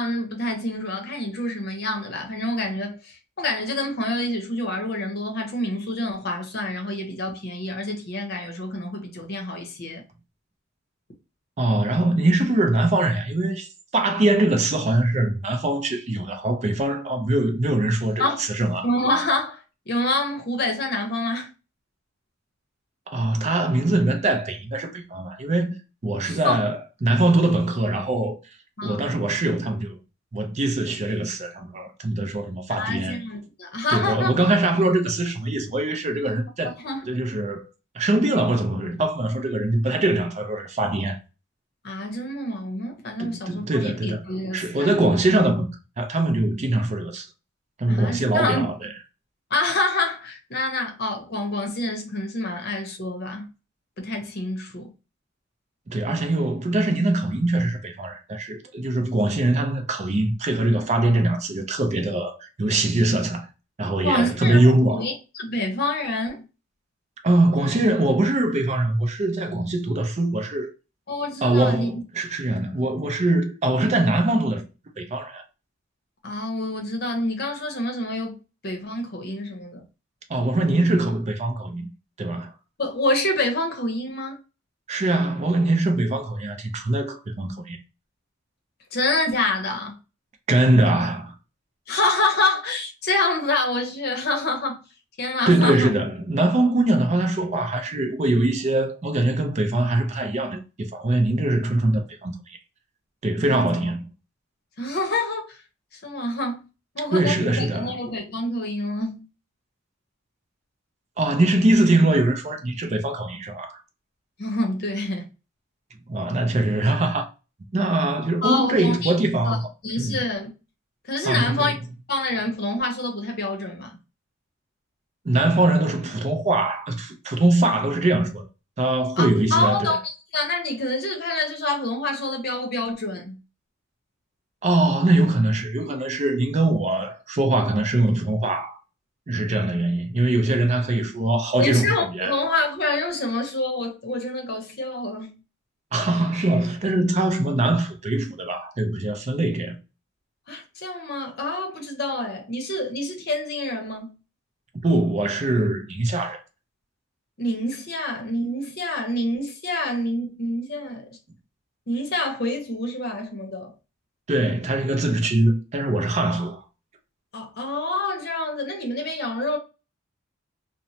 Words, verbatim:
嗯，不太清楚，要看你住什么样的吧。反正我感觉我感觉就跟朋友一起出去玩儿，如果人多的话，住民宿就很划算，然后也比较便宜，而且体验感有时候可能会比酒店好一些。哦，然后您是不是南方人呀？因为“发癫”这个词好像是南方去有的，好像北方哦，没有没有人说这个啊，词是吗？有吗？有吗？湖北算南方吗？啊，他名字里面带“北”，应该是北方吧？因为我是哦，在南方读的本科，然后我当时嗯，我室友他们就我第一次学这个词，他们说他们都说什么“发啊，这癫”。样子的，对，我我刚开始还不知道这个词是什么意思，我以为是这个人在这就是生病了或者怎么回事。他后面说这个人就不太正常，他说是发癫。啊，真的吗？我们反正小对时候也对的对的，也会这个是我在词。广西上的本科，他他们就经常说这个词，他们广啊，西是这样子老表，对。啊哈哈，那那哦，广广西人是可能是蛮爱说吧，不太清楚。对，而且又不，但是您的口音确实是北方人，但是就是广西人，他们的口音配合这个"发癫"这两个词，就特别的有喜剧色彩，然后也广西特别人的口幽默。音是北方人，啊，广西人，我不是北方人，我是在广西读的书，我是哦我知啊，我道你是是这样的，我我是啊，我是在南方读的书，是北方人。啊，我我知道你刚刚说什么什么有北方口音什么的。哦，我说您是口北方口音，对吧？我我是北方口音吗？是呀，我您是北方口音啊，挺纯的口北方口音。真的假的？真的啊。哈哈哈，这样子啊，我去，哈哈哈，天呐，对对，是的，南方姑娘的话，她说话还是会有一些，我感觉跟北方还是不太一样的地方。我感觉您这是纯纯的北方口音，对，非常好听。是吗？我可对，是的，能不会的是的。那个北方口音了。啊，您是第一次听说有人说您是北方口音是吧？嗯，对。啊，那确实，哈哈。那就是欧洲哦，我这一坨地懂你意思了，方，可能嗯，是可能是啊，您说。南方方的人普通话说的不太标准吧。南方人都是普通话，呃普普通话都是这样说的，他啊，会有一些啊，我懂对。你意思了，那你可能就是判断就是他普通话说的标不标准。哦，那有可能是，有可能是您跟我说话可能是用普通话，是这样的原因。因为有些人他可以说好几种你是用语言。普通话，不然用什么说？我我真的搞笑了。是吧？但是它有什么南普、北普，对吧？它有些分类这样。这样吗？啊，不知道哎。你是你是天津人吗？不，我是宁夏人。宁夏，宁夏，宁夏，宁宁夏，宁夏回族是吧？什么的？对，它是一个自治区，但是我是汉族。哦哦，这样子。那你们那边羊肉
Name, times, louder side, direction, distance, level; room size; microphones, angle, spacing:
voice 1, 0.0-10.0 18.2-18.5 18.8-21.5 26.2-26.6 28.8-29.2 32.7-34.4 36.8-37.0 41.8-44.9 47.9-48.7 49.5-53.5 54.0-54.9 64.0-64.6 64.9-66.4 71.1-72.0 76.2-78.4 78.6-79.8 82.8-84.4 88.9-90.0 91.9-94.8 95.2-95.9 103.4-103.9 104.8-105.6 106.0-106.6 106.9-109.3 114.4-115.3 118.4-119.1 119.4-119.6 119.8-120.5 121.1-121.7 122.1-124.0 129.2-133.4 141.6-145.4 150.5-154.2 157.4-161.1 161.9-163.7 167.3-169.6, left 2 dB, 50° left, 0.7 m, -27 dB
voice 2, 11.6-18.9 23.1-25.7 26.0-28.4 28.8-30.0 30.3-33.2 33.9-36.7 37.1-37.6 37.9-41.2 43.2-44.2 44.5-45.7 46.0-47.3 47.8-48.9 55.9-63.5 63.8-65.0 67.2-70.7 71.4-74.6 75.0-75.4 80.3-81.9 82.2-82.5 84.9-87.8 90.5-91.3 95.5-102.6 103.2-104.1 107.1-108.0 111.2-113.8 116.1-117.3 117.7-119.6 120.0-120.2 121.2-121.8 125.2-128.5 128.8-130.0 134.6-138.8 139.3-142.4 145.9-149.8 154.8-156.4 164.3-166.6, right 2 dB, 35° right, 0.5 m, -22 dB
3.0 x 2.1 x 2.7 m
head